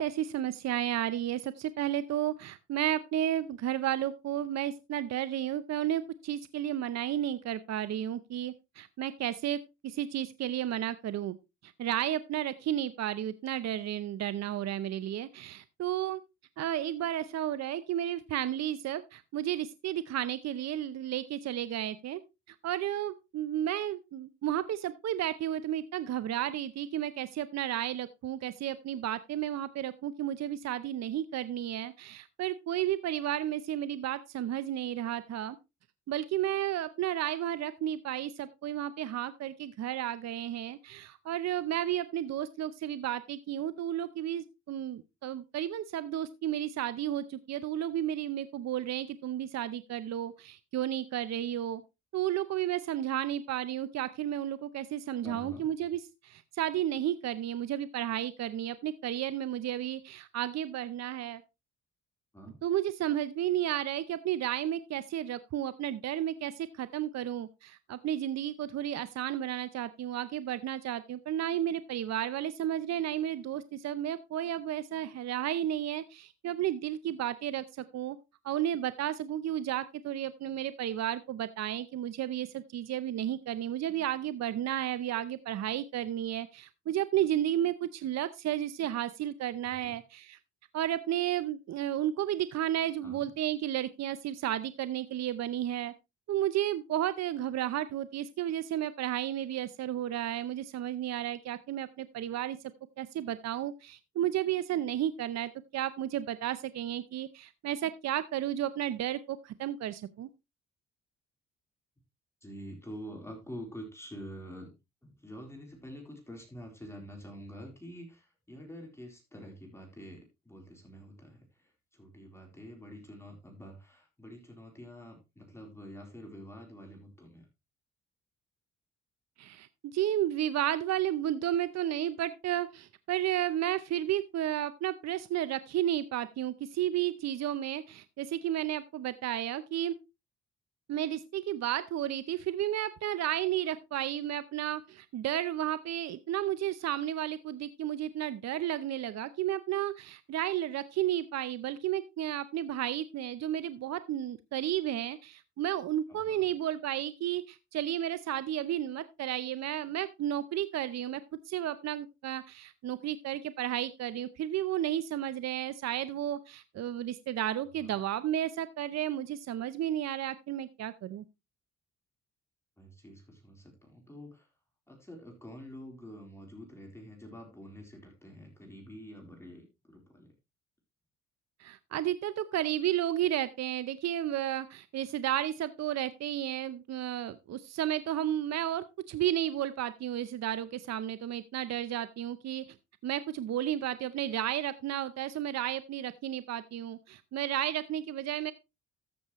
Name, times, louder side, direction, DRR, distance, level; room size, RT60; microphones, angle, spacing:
voice 1, 0.0-11.4 11.6-16.2 16.6-22.2 22.6-35.6 36.1-51.8 52.1-61.4 62.6-78.2 78.4-90.4 90.7-95.9 96.3-102.6 103.0-110.3 129.4-140.0 140.9-161.2 161.5-171.2 181.6-192.6 193.0-198.5, right 12 dB, 60° right, 14 dB, 0.7 m, -32 dB
voice 2, 55.2-55.7 62.3-62.6 89.8-90.0 93.0-93.3 112.4-114.7 115.0-127.4 156.1-156.5 167.8-167.9 172.8-174.5 174.9-180.3, equal, 10° left, 1 dB, 3.8 m, -47 dB
14.0 x 7.1 x 3.0 m, 0.25 s
cardioid pair, 90°, 30 cm